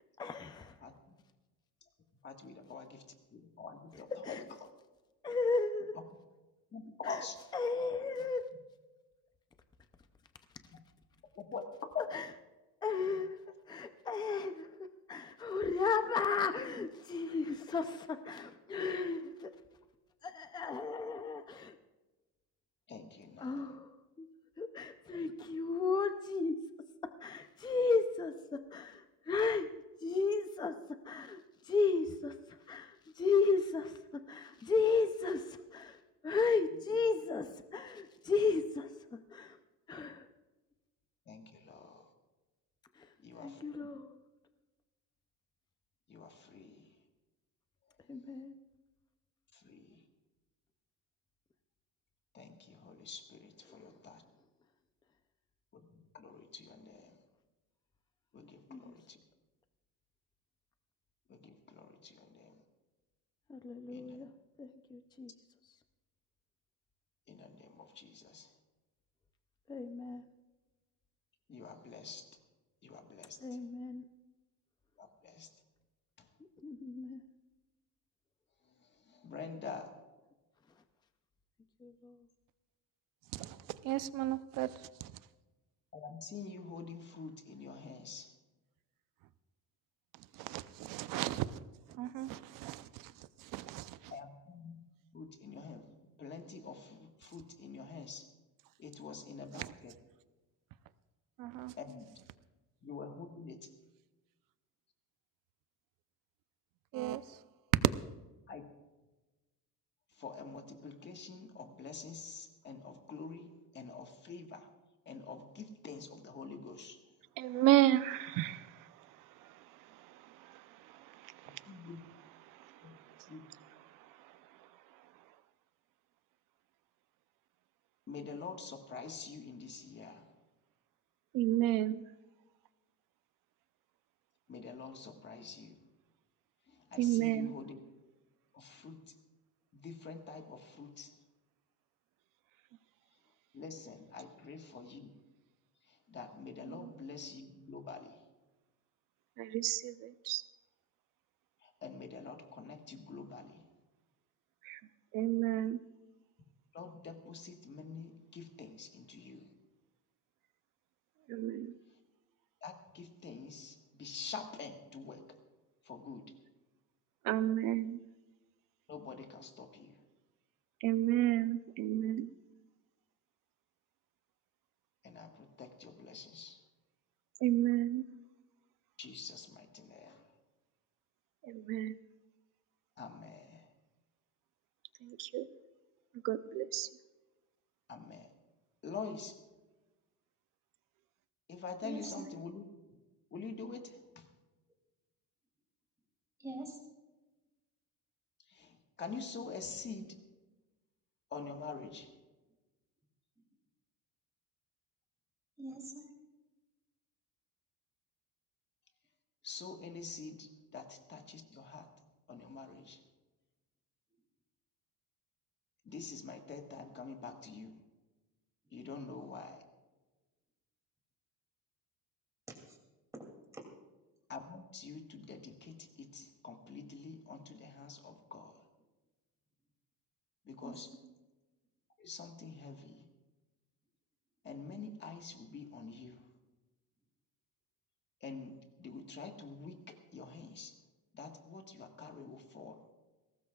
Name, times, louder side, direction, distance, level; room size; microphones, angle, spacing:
voice 1, 0.2-0.7 4.2-4.4 5.2-5.9 7.5-8.4 12.8-13.4 13.7-14.7 15.1-19.5 20.2-21.7 23.4-23.9 24.2-24.3 24.6-26.5 27.2-28.3 28.7-29.7 30.0-30.7 31.1-31.4 31.7-32.3 32.7-33.9 34.3-36.0 36.2-38.9 39.3-39.6 39.9-40.2 43.4-44.1 48.1-48.5 58.7-58.8 63.5-64.3 64.6-65.3 69.7-70.2 73.4-74.0 76.6-77.2 81.8-82.1, left 4 dB, 10° left, 0.5 m, -34 dB
voice 2, 2.2-3.0 3.3-4.7 5.8-6.0 6.7-7.4 11.3-11.6 11.9-12.1 13.0-13.1 13.5-13.6 22.9-23.7 25.1-25.2 34.8-34.9 36.7-37.0 41.3-42.1 43.2-43.6 46.1-47.0 47.8-48.4 49.5-50.0 52.3-54.3 55.7-57.2 58.3-59.2 61.3-62.6 63.9-64.3 67.3-68.5 71.5-72.4 72.8-73.7 75.0-75.5 76.2-76.3 78.6-79.9 85.9-88.3 94.1-94.8 95.1-98.3 98.8-99.9 101.8-102.1 102.8-103.7 108.5-108.7 110.1-114.7 115.0-117.2 121.7-122.0 122.8-122.9 123.3-123.4 128.1-130.3 134.5-135.8 136.7-137.8 138.5-139.2 139.7-141.2 143.5-145.1 145.8-148.2 151.6-153.7 156.7-159.5 162.6-165.4 165.8-166.3 168.9-170.0 175.0-176.6 179.0-180.3 183.0-183.7 187.9-188.3 188.8-189.4 191.5-192.7 193.3-194.3 198.4-200.2 201.3-202.2 209.4-211.9 212.3-213.0 215.8-217.8 218.7-219.6 224.3-228.6 230.4-231.0 232.0-233.0 234.4-236.3 238.2-240.8 241.1-242.8, left 5 dB, 30° left, 1.5 m, -47 dB
voice 3, 83.3-85.1 90.3-91.6 91.9-94.1 99.6-99.7 101.4-101.7 106.9-107.4 117.4-121.7 122.5-123.3 123.9-124.7 131.3-132.0 137.0-137.5 149.4-150.4 154.6-154.8 155.1-155.8 161.3-161.8 167.2-168.0 170.8-172.3 177.4-178.0 181.4-181.9 185.0-185.5 186.2-186.9, right 14 dB, 60° right, 0.7 m, -33 dB
voice 4, 191.8-192.3 196.4-196.8 205.6-206.0 222.5-222.8 230.6-231.0, right 2 dB, 10° right, 2.6 m, -45 dB
21.5 x 18.5 x 2.4 m
cardioid pair, 175°, 37 cm